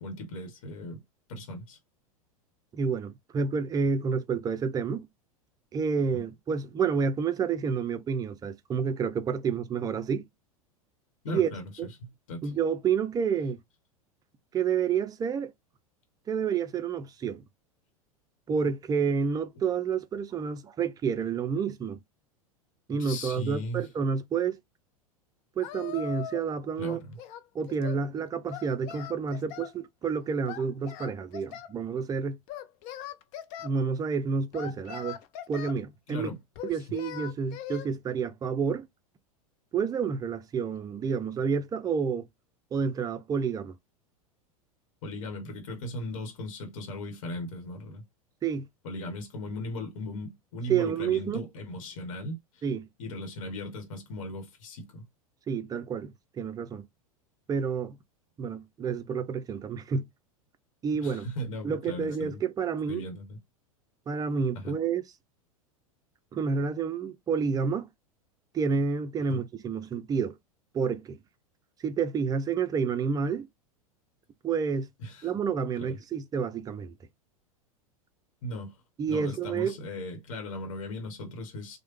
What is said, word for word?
múltiples eh, personas. Y bueno, pues, pues, eh, con respecto a ese tema, eh, pues bueno, voy a comenzar diciendo mi opinión, ¿sabes? Como que creo que partimos mejor así. Y Claro, es claro, sí, que sí. That's- yo opino que, que debería ser, que debería ser una opción, porque no todas las personas requieren lo mismo y no todas las Sí, personas pues, pues también se adaptan o, claro. o tienen la, la capacidad de conformarse pues con lo que le dan sus otras parejas, digamos. Vamos a hacer, vamos a irnos por ese lado, porque mira, en mi Claro, caso yo sí, yo sí, yo sí estaría a favor pues de una relación, digamos, abierta o, o de entrada polígama. poligamia, porque creo que son dos conceptos algo diferentes, ¿no? Sí, Poligamia es como un, invol- un- un sí, en un involucramiento mismo, emocional sí, y relación abierta es más como algo físico. sí, tal cual, tienes razón. Pero, bueno, gracias por la corrección también. Y bueno, No, lo pero que te claro, decía es estoy, que para estoy mí, viéndote. para mí, Ajá, pues, una relación polígama tiene, tiene ajá, muchísimo sentido. Porque si te fijas en el reino animal, pues la monogamia no claro. existe básicamente. No, Y no, eso es, estamos, eh, claro, la monogamia en nosotros es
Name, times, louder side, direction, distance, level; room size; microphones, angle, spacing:
voice 1, 0.0-1.0 1.3-1.8 6.1-6.2 11.2-11.7 12.0-12.5 22.9-23.9 26.8-27.0 36.1-36.4 45.0-48.0 48.8-52.6 53.0-55.0 61.0-62.4 62.9-63.4 64.6-64.7 69.3-69.4 75.0-75.3 75.8-76.0 78.4-78.8 79.1-81.8, left 1 dB, 60° left, 1.1 m, -38 dB
voice 2, 2.7-5.1 5.7-10.3 11.3-11.5 11.8-11.9 12.4-13.6 14.5-15.5 16.3-17.4 18.5-22.0 22.9-24.6 25.6-27.0 27.5-32.4 33.6-35.2 35.5-36.3 36.6-38.9 39.7-42.3 42.7-43.8 48.4-48.7 50.7-51.4 52.6-52.9 55.5-56.9 57.5-58.0 58.4-60.1 60.8-61.3 61.6-63.0 64.1-65.0 66.3-67.9 68.5-70.3 70.7-71.2 71.8-73.5 74.4-74.9 75.2-76.9 79.0-79.8, right 6 dB, 20° right, 0.5 m, -29 dB
Singing, 25.6-26.5 26.8-28.0 28.5-29.8 30.5-31.8 32.5-33.7 34.5-35.8 36.5-37.9, left 11 dB, 45° left, 0.5 m, -41 dB
3.1 x 2.2 x 3.1 m
figure-of-eight pair, 90°, 18 cm